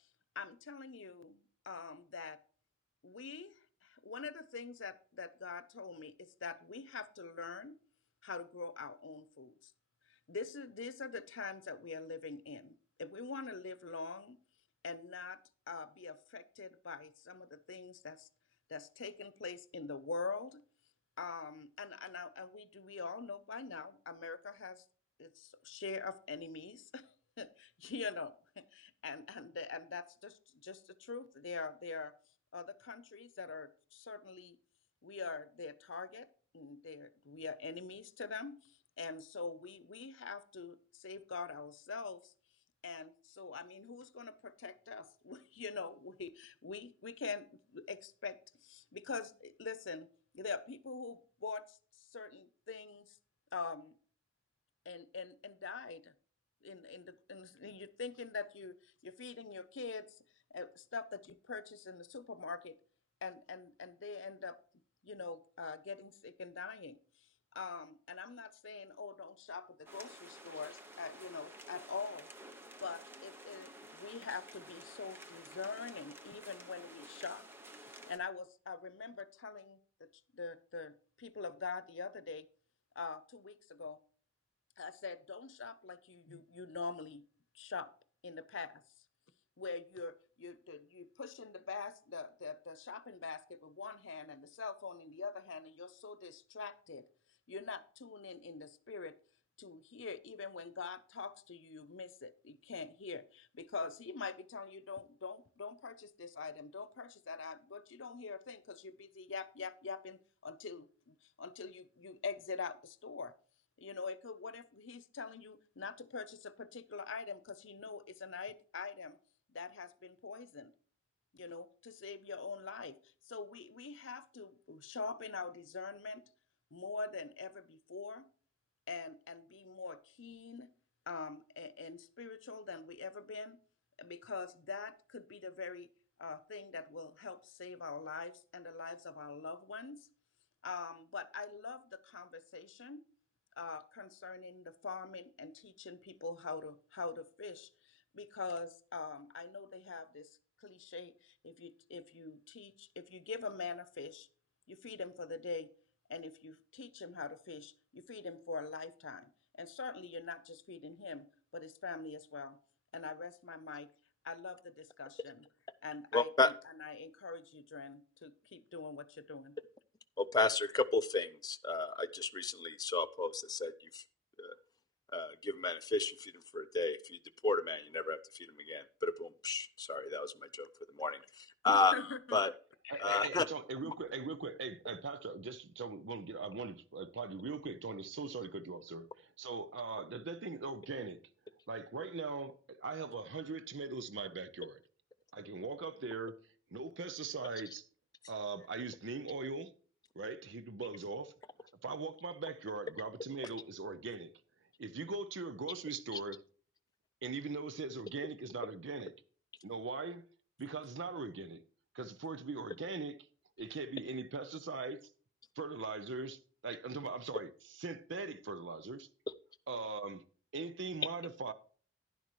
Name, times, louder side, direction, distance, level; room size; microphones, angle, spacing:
voice 1, 0.4-2.4 3.0-3.5 3.8-7.8 8.2-9.7 10.3-14.4 14.8-15.4 15.7-18.3 18.7-20.6 21.2-24.8 25.2-32.1 32.5-34.6 35.0-36.3 36.5-38.6 39.0-42.3 42.8-48.4 48.6-50.1 50.3-51.8 52.1-53.2 53.5-53.9 54.9-56.1 56.6-58.7 59.0-60.2 60.5-62.8 63.2-64.6 65.0-67.0 67.5-72.3 72.8-77.4 78.1-82.5 83.0-84.0 84.8-87.2 87.5-87.9 88.2-88.8 89.6-97.0 97.5-99.1 99.6-113.3 113.8-119.2 119.5-120.7 121.3-123.0 123.3-126.2 126.7-128.3 128.9-130.7 131.1-133.6 134.0-135.9 136.2-140.1 140.6-143.0 143.6-150.3 150.6-154.3 154.7-155.7 156.1-161.3 161.5-162.6 162.9-163.9 164.2-165.5 165.8-169.6 181.6-182.4 182.8-183.2 183.8-183.9, left 4 dB, 85° left, 0.8 m, -44 dB
sound 1, 69.9-78.2, right 1 dB, 10° right, 0.7 m, -53 dB
voice 2, 166.1-166.5 170.2-174.0 174.4-174.5 175.1-177.2 177.4-178.2 178.6-180.7 181.0-182.0 182.3-182.5 183.0-183.5, left 3 dB, 20° left, 0.5 m, -33 dB
voice 3, 182.9-191.2 191.7-194.8 195.3-196.4 196.7-197.8 198.3-199.7 200.1-201.3 201.8-204.3 204.8-206.4 207.2-209.1 209.6-210.2 210.6-211.6 211.9-213.2 213.6-215.1 215.6-219.1 219.7-220.2 220.5-221.5, right 4 dB, 75° right, 0.7 m, -41 dB
11.0 x 11.0 x 3.1 m
head